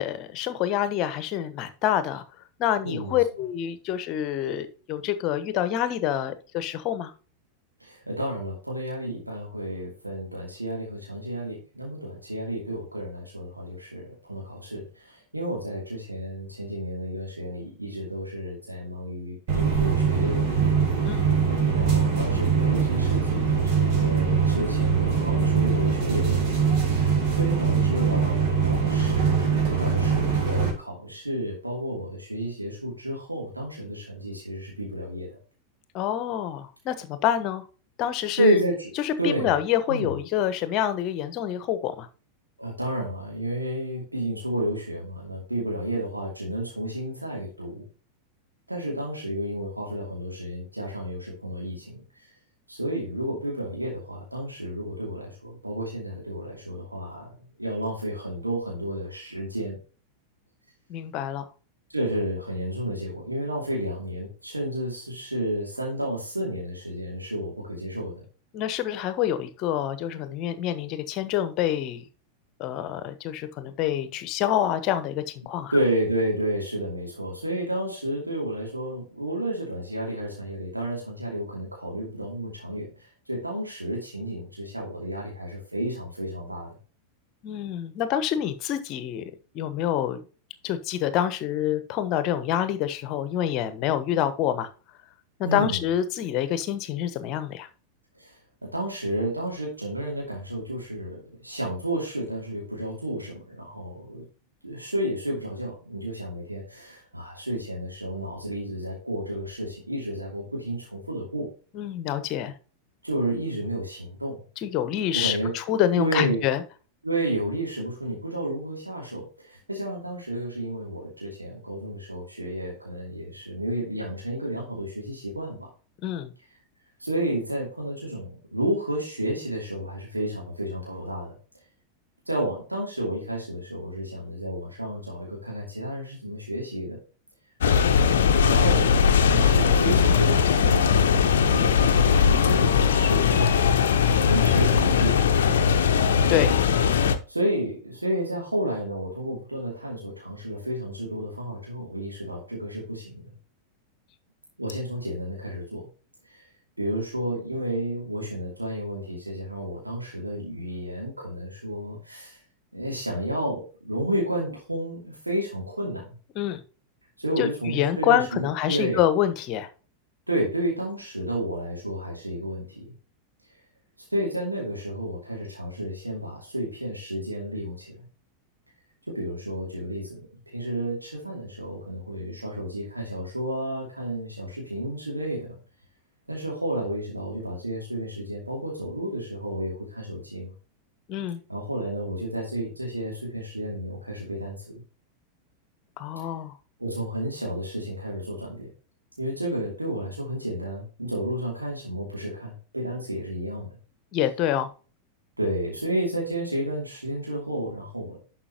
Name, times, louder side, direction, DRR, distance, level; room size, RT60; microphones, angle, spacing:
voice 1, 0.0-2.2 2.6-7.1 21.0-21.2 35.9-37.6 38.0-38.6 39.0-42.1 60.9-61.4 68.5-72.0 72.6-75.7 87.4-89.2 89.5-90.2 90.6-94.7 95.4-97.7 111.7-112.5 114.6-116.6 126.0-126.3 146.3-146.6 166.3-166.6 167.4-169.7 191.1-191.4 196.0-196.5 204.1-204.7, left 11 dB, 40° left, 12 dB, 1.1 m, -26 dB
voice 2, 2.8-3.2 7.8-20.7 21.1-21.3 21.7-27.0 27.3-35.3 38.4-38.9 39.2-39.6 39.9-40.2 42.6-47.8 48.7-52.0 52.7-59.8 61.9-68.2 75.7-86.7 95.4-95.8 98.2-104.2 104.6-111.5 113.0-114.4 115.1-115.5 116.0-116.4 117.0-125.7 127.0-131.3 132.3-137.0 138.5-138.9 139.1-143.5 144.3-145.6 147.3-153.3 154.6-155.9 156.3-156.5 156.8-162.4 162.7-166.1 167.2-169.0 170.3-172.9 174.1-178.0 179.1-185.6 186.3-190.5 191.5-194.8 196.8-198.7 199.2-203.7 205.4-208.3, right 1 dB, 85° right, -2 dB, 2.7 m, -31 dB
sound 1, 19.5-30.7, right 6 dB, 45° right, 3.4 m, -22 dB
sound 2, 137.6-147.2, left 7 dB, 60° left, 0.7 m, -19 dB
11.5 x 5.9 x 2.9 m, 0.36 s
figure-of-eight pair, 90°, 0 cm